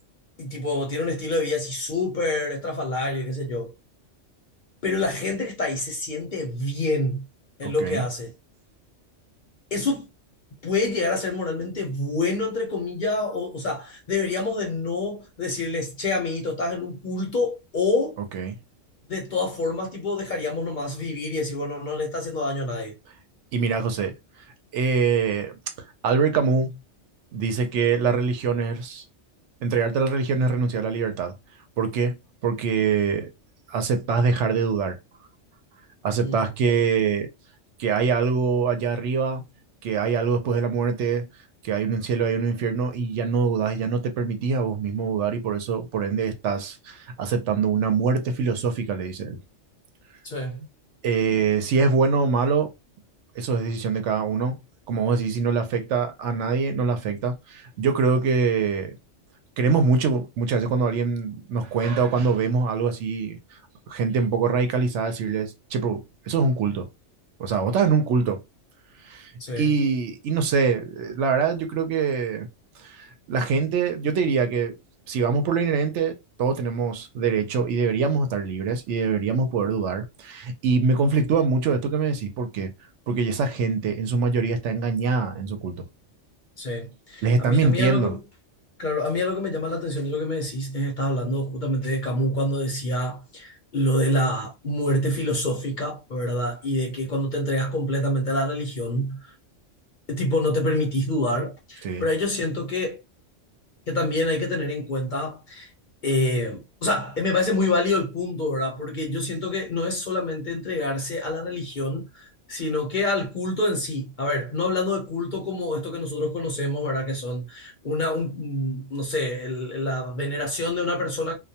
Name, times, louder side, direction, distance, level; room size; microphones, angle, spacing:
voice 1, 0.4-3.7 4.8-7.2 7.6-8.3 9.7-10.1 10.6-18.2 19.1-22.9 36.2-36.5 50.2-50.6 69.4-69.7 86.6-88.2 88.8-99.2 100.1-103.0 103.9-105.7 106.0-121.3, left 2 dB, 45° left, 0.7 m, -27 dB
voice 2, 7.6-8.0 18.3-18.6 23.5-24.1 24.7-25.6 26.0-26.8 27.3-29.0 29.6-31.3 31.8-32.2 32.4-33.3 33.7-35.0 36.0-37.3 37.8-39.4 39.8-41.3 41.6-49.4 51.0-52.7 53.4-54.6 54.9-58.9 59.6-63.6 63.9-66.9 67.4-68.4 69.0-72.5 72.8-74.7 75.1-82.7 83.1-85.8 87.2-88.1 101.8-102.0, right 5 dB, 70° right, 0.9 m, -24 dB
2.3 x 2.2 x 2.7 m
omnidirectional pair, 1.3 m